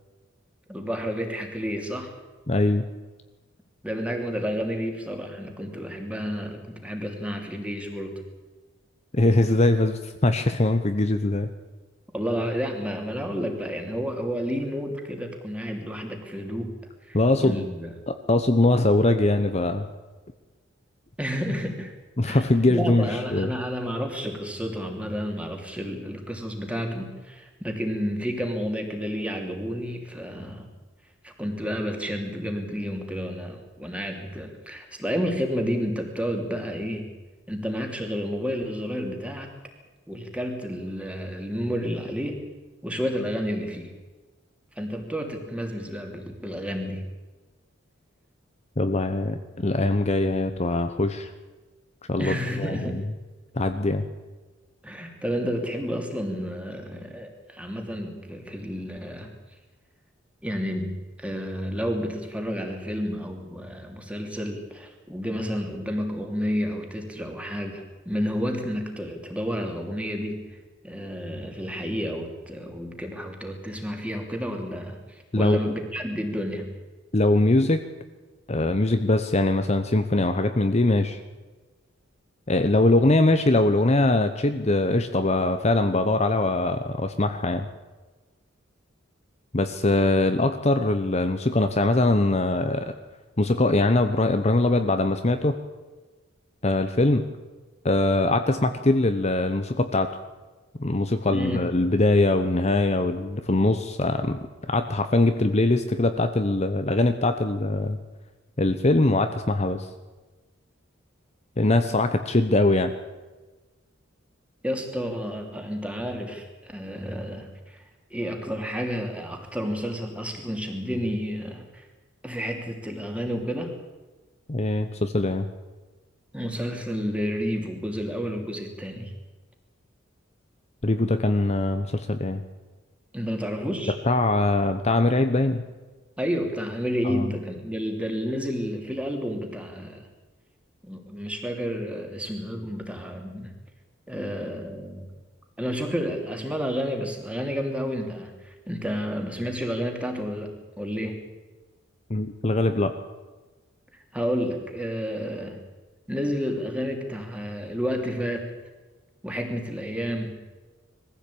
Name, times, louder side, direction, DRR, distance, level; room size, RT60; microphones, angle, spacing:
voice 1, 0.7-2.1 3.8-8.2 12.1-16.7 17.1-17.9 21.2-21.9 22.3-30.7 31.2-37.1 37.5-39.5 40.1-42.4 42.8-43.9 44.8-47.0 52.2-53.1 54.8-59.3 60.4-70.4 70.8-76.7 101.3-101.7 114.6-117.8 118.1-121.9 122.2-123.7 126.3-129.1 133.1-133.9 136.2-140.1 140.8-143.5 144.1-145.1 145.6-151.2 154.1-155.6 156.1-158.5 159.2-160.4, equal, 5° right, 3 dB, 2.9 m, -30 dB
voice 2, 2.5-2.8 9.1-11.5 17.1-17.6 18.1-19.9 22.2-23.5 48.8-51.3 52.1-53.0 53.5-54.1 75.3-75.7 77.1-77.8 78.5-81.2 82.5-87.7 89.5-92.9 93.4-95.5 96.6-97.2 97.8-100.1 100.8-108.0 108.6-109.9 111.6-112.9 124.5-125.5 130.8-132.4 134.0-135.6 137.0-137.3 152.1-152.9, left 2 dB, 35° left, 8 dB, 0.9 m, -22 dB
21.5 x 15.0 x 8.7 m, 1.3 s
head